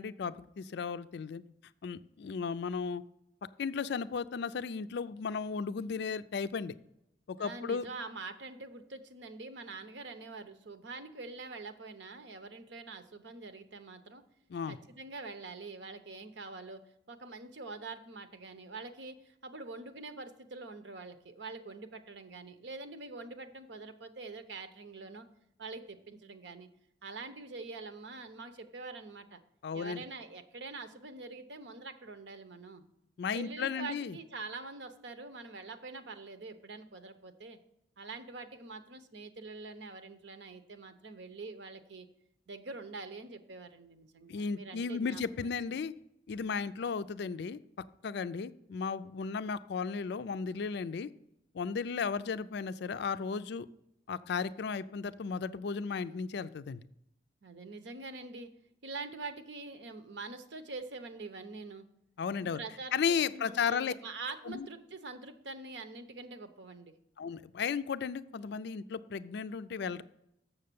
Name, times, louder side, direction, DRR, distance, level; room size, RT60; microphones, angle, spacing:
voice 1, 0.0-1.4 1.8-3.0 3.6-6.7 7.3-7.9 14.5-14.8 29.6-30.0 33.2-34.2 44.3-45.9 46.3-47.6 48.0-51.1 51.5-53.7 54.1-56.8 62.2-62.6 62.9-63.9 64.5-64.7 67.2-70.0, left 6 dB, 65° left, 15 dB, 0.4 m, -35 dB
voice 2, 7.4-14.2 14.7-16.8 17.1-25.3 25.6-26.7 27.0-29.4 29.7-32.8 33.3-37.6 38.0-42.1 42.5-45.8 57.4-58.5 58.8-61.9 62.4-66.9, right 3 dB, 70° right, 9 dB, 0.8 m, -45 dB
7.2 x 6.6 x 6.8 m, 0.83 s
head